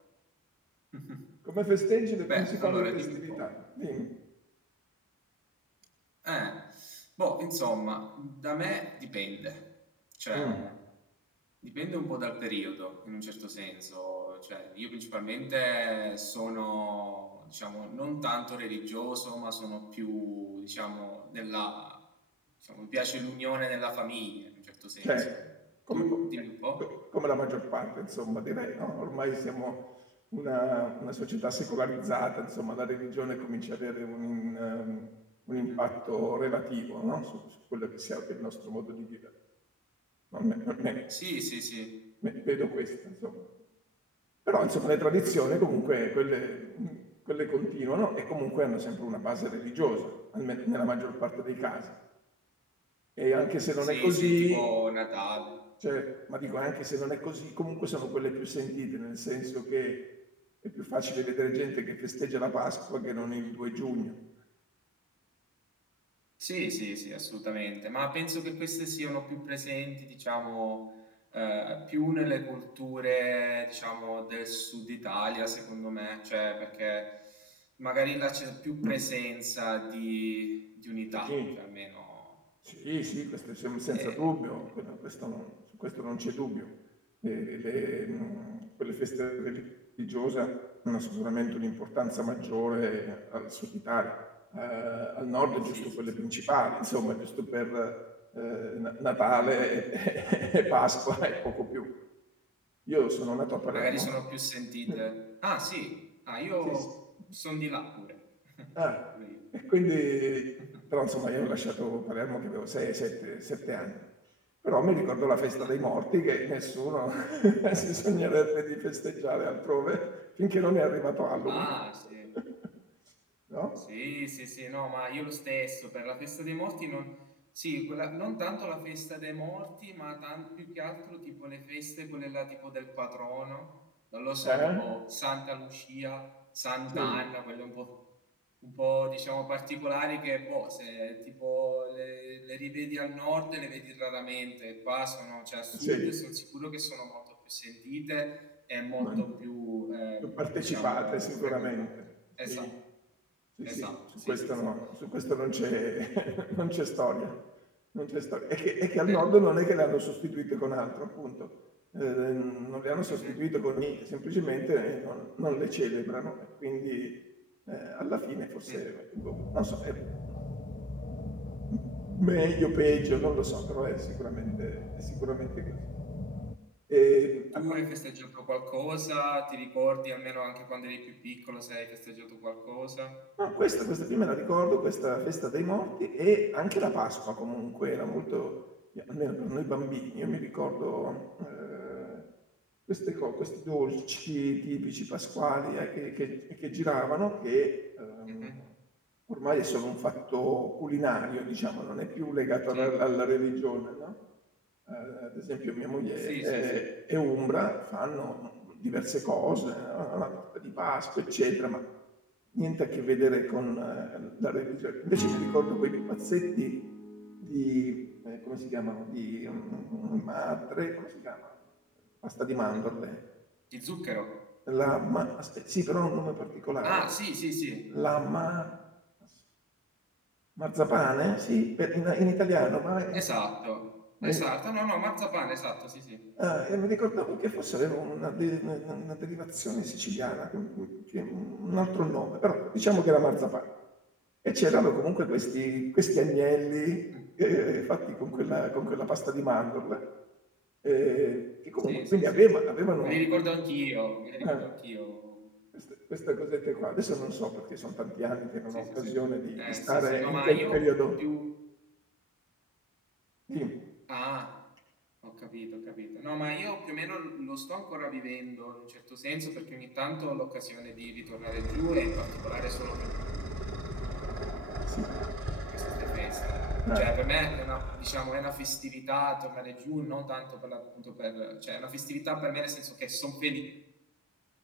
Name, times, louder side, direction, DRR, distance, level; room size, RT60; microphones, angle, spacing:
voice 1, 1.5-4.1 10.3-10.6 25.0-25.3 25.9-26.0 26.8-26.9 27.1-29.8 30.3-35.1 35.5-37.4 37.7-39.2 40.3-41.0 42.2-43.4 44.5-51.9 53.2-54.6 55.8-59.9 60.6-64.1 78.8-78.9 81.3-81.5 82.6-85.5 85.8-86.7 87.2-89.6 90.0-90.5 90.8-94.1 94.5-97.9 98.3-101.9 102.9-104.1 104.9-105.0 106.7-106.8 108.8-109.0 109.5-110.5 110.9-114.0 114.6-120.0 120.4-121.7 122.3-122.4 123.5-123.7 134.4-134.8 136.9-137.1 145.7-146.0 149.0-149.2 150.2-151.9 152.5-152.7 153.6-153.9 154.3-157.4 157.9-161.5 161.9-166.4 166.6-167.1 167.7-170.0 171.7-171.8 172.1-175.7 176.9-177.6 183.4-188.5 189.0-192.2 192.9-196.4 196.6-197.7 198.0-198.5 199.3-204.1 204.9-206.8 207.1-211.8 212.5-216.7 217.4-218.0 218.2-221.5 222.2-223.2 224.7-227.0 227.9-228.8 230.6-233.3 234.2-234.4 236.4-243.6 244.4-247.0 247.4-250.0 250.8-253.2 254.4-254.6 255.7-255.8 256.1-261.1 263.5-263.7 274.9-275.1 276.9-277.1, right 1 dB, 20° right, 1 dB, 1.9 m, -30 dB
voice 2, 2.3-3.4 6.2-9.6 10.2-10.7 11.6-22.0 22.7-25.1 25.9-26.8 35.6-35.8 41.1-41.9 45.1-45.3 53.8-55.6 63.3-63.5 66.4-70.8 71.3-77.1 77.4-82.4 83.9-84.3 95.7-95.9 99.3-99.7 103.7-105.9 106.3-106.9 107.3-108.2 108.6-108.7 109.1-109.4 110.6-110.7 115.6-115.7 121.5-122.3 123.9-127.1 127.6-133.7 134.1-136.2 136.5-137.9 138.6-146.2 146.5-147.2 147.5-148.3 148.7-151.9 152.4-152.7 153.7-154.4 159.1-159.2 163.1-163.4 168.7-168.8 177.6-183.1 198.3-198.6 202.7-202.9 206.3-206.9 222.7-222.9 223.7-224.3 226.8-227.8 233.1-233.8 234.2-236.2 247.1-247.2 251.9-252.5 253.0-255.5 258.8-259.0 259.6-260.8 261.2-261.4 264.1-264.5 265.2-273.1 275.7-276.4 277.0-283.6, right 2 dB, 40° right, 1 dB, 3.4 m, -35 dB
sound 1, 169.2-176.6, left 2 dB, 35° left, 1.0 m, -38 dB
sound 2, 215.1-219.4, equal, 10° left, 1.4 m, -40 dB
sound 3, 270.9-278.8, equal, 65° right, 4.4 m, -36 dB
21.5 x 19.0 x 7.6 m, 0.90 s
head